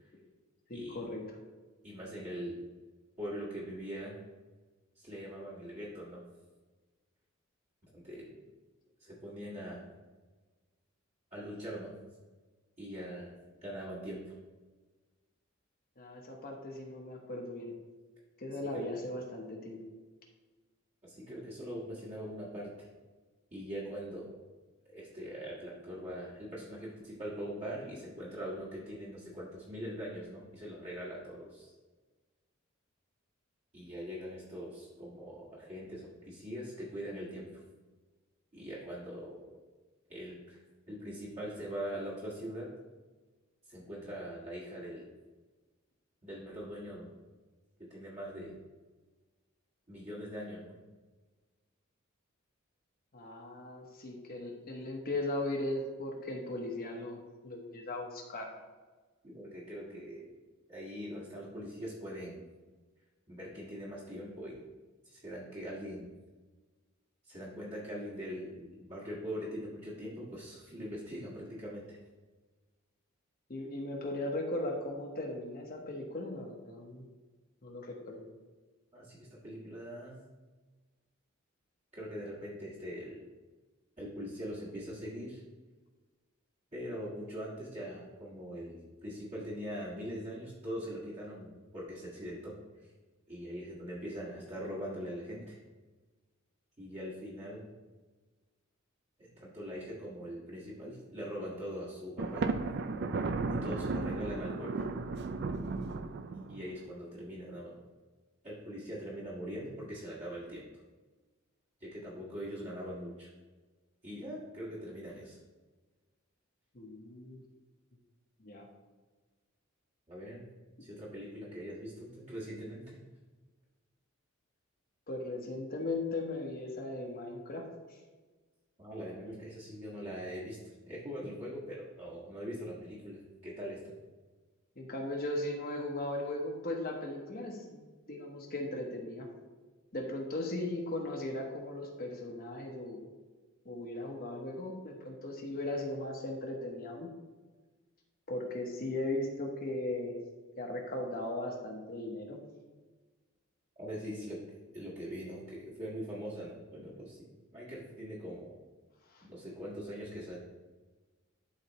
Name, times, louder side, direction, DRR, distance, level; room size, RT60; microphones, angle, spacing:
voice 1, 0.7-1.4 16.0-17.8 18.4-19.8 53.1-58.6 73.5-77.1 77.6-78.3 116.7-117.4 118.4-118.7 125.1-128.0 129.3-129.4 134.8-139.3 139.9-143.0 143.6-147.1 148.3-150.2 150.6-152.4 153.9-154.0 159.1-159.3, left 2 dB, 45° left, 1 dB, 1.2 m, -38 dB
voice 2, 1.8-2.6 3.2-4.2 5.0-6.2 7.9-8.3 9.0-9.9 11.3-11.9 12.8-13.3 13.6-14.3 18.7-18.8 21.0-22.9 23.5-24.3 24.9-31.7 33.7-37.5 38.5-39.5 40.1-42.7 43.7-45.1 46.2-47.1 47.9-48.6 49.9-50.8 59.2-60.4 60.7-62.4 63.3-64.6 65.0-66.1 67.2-72.0 78.9-80.2 81.9-83.3 84.0-85.4 86.7-92.5 93.3-95.6 96.8-97.7 99.2-102.7 103.5-104.8 106.5-107.8 108.4-110.7 111.8-113.3 114.0-115.4 120.1-120.4 120.8-123.0 128.8-130.6 130.9-133.9 153.8-154.4 154.7-158.5 159.2-160.4, equal, 35° right, -8 dB, 1.7 m, -42 dB
Thunder, 102.2-106.7, right 3 dB, 55° right, 0.4 m, -34 dB
11.5 x 4.2 x 3.1 m, 1.3 s
head